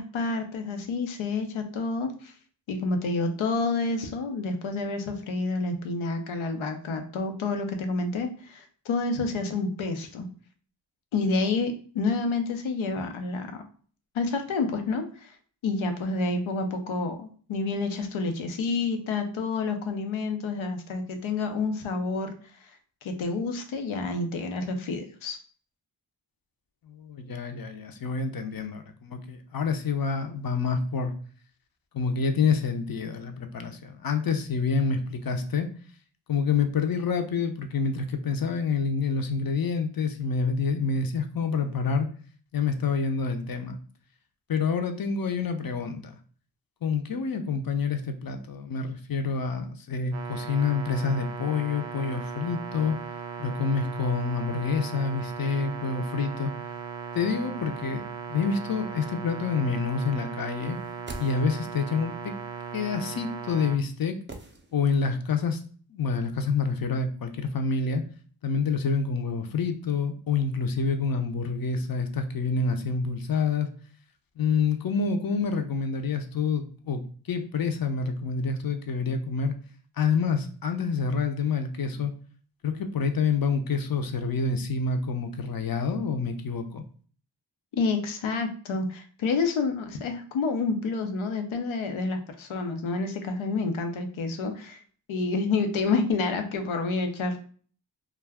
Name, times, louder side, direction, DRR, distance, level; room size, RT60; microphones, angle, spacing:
voice 1, 0.0-2.3 2.7-10.3 11.1-13.6 14.1-15.3 15.6-22.3 23.0-25.4 87.7-94.8 95.1-97.4, left 3 dB, 90° left, 6 dB, 0.6 m, -29 dB
voice 2, 26.9-31.1 31.9-35.7 36.3-42.1 42.5-43.8 44.5-46.2 46.8-53.0 53.4-56.5 57.1-58.0 58.3-60.8 61.2-62.3 62.7-64.2 64.7-65.6 65.9-68.0 68.4-73.7 74.4-79.5 80.0-82.1 82.6-86.8, left 5 dB, 50° left, 6 dB, 0.6 m, -27 dB
sound 1, 50.1-63.8, right 7 dB, 75° right, 0.5 m, -38 dB
sound 2, 60.7-61.9 64.3-65.2 65.5-65.6, right 2 dB, 25° right, 0.5 m, -44 dB
2.3 x 2.2 x 3.4 m, 0.44 s
cardioid pair, 40°, 47 cm